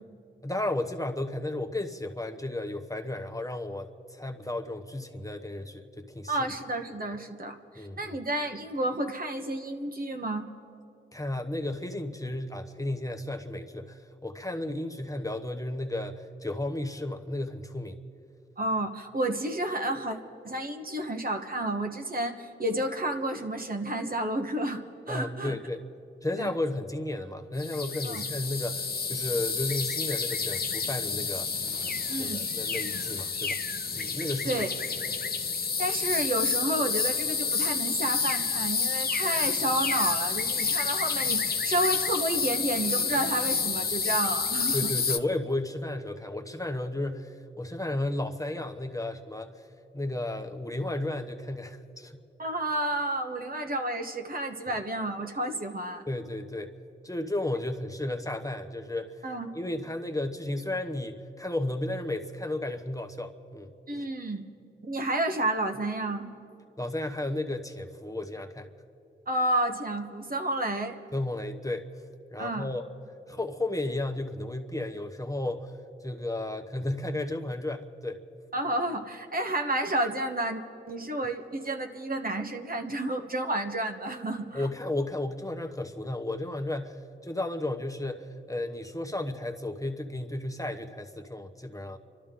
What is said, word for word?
当然我基本上都看，但是我更喜欢这个有反转，然后让我猜不到这种剧情的电视剧，就挺吸哦，引。是的，是的，是的。那嗯，你在英国会看一些英剧吗？看啊，那个黑镜其实啊，黑镜现在算是美剧了，我看那个英剧看的比较多，就是那个《九号密室》嘛，那个很出名。哦，我其实很好像英剧很少看了，我之前也就看过什么《神探夏洛克》。嗯，对对，神探夏洛克是很经典的嘛。神探夏洛克，你看那个就是就是那个新的那个卷福办的那个那个那那一季嘛，对吧？嗯，那个是经典。对，但是有时候我觉得这个就不太能下饭看，因为太烧脑了。就是你看到后面，你稍微错过一点点，你都不知道他为什么就这样了。对对对，我也不会吃饭的时候看，我吃饭的时候就是我吃饭的时候老三样，那个什么那个《武林外传》就看看。啊，《武林外传》我也是看了几百遍了，我超喜欢。对对对，就是这种我觉得很适合下饭，就是因为嗯它那个剧情虽然你看过很多遍，但是每次看都感觉很搞笑。嗯，嗯，你还有啥老三样？老三样还有那个潜伏，我经常看。哦，潜伏，孙红雷。孙红雷对，然后嗯。后后面一样就可能会变，有时候这个可能看看《甄嬛传》，对。哦，哎，还蛮少见的。你是我遇见的第一个男生看甄《甄嬛传》的。我看我看我《甄嬛传》可熟呢，我《甄嬛传》就到那种就是呃，你说上句台词，我可以对给你对出下一句台词，这种基本上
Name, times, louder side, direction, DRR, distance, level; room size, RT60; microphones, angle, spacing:
voice 1, 0.4-6.4 7.8-8.1 11.1-18.0 25.1-25.8 26.2-31.5 32.1-33.6 33.9-34.6 44.7-49.5 49.9-52.2 54.7-54.8 56.1-56.7 57.0-59.3 59.5-63.7 66.8-68.7 71.1-71.9 72.3-72.9 73.3-75.7 76.0-78.2 84.5-92.0, left 1 dB, 15° left, 5 dB, 1.1 m, -33 dB
voice 2, 6.3-10.5 18.6-20.2 20.4-25.6 26.4-26.5 28.0-28.2 32.1-32.4 34.4-34.7 35.8-44.9 52.4-56.0 59.2-59.5 63.9-64.5 64.8-66.3 69.3-71.0 72.4-72.7 78.5-80.6 80.9-84.7, right 1 dB, 50° right, 4 dB, 1.3 m, -31 dB
sound 1, 27.6-45.2, left 5 dB, 55° left, 0.7 m, -29 dB
30.0 x 12.5 x 3.8 m, 2.6 s
cardioid pair, 40°, 19 cm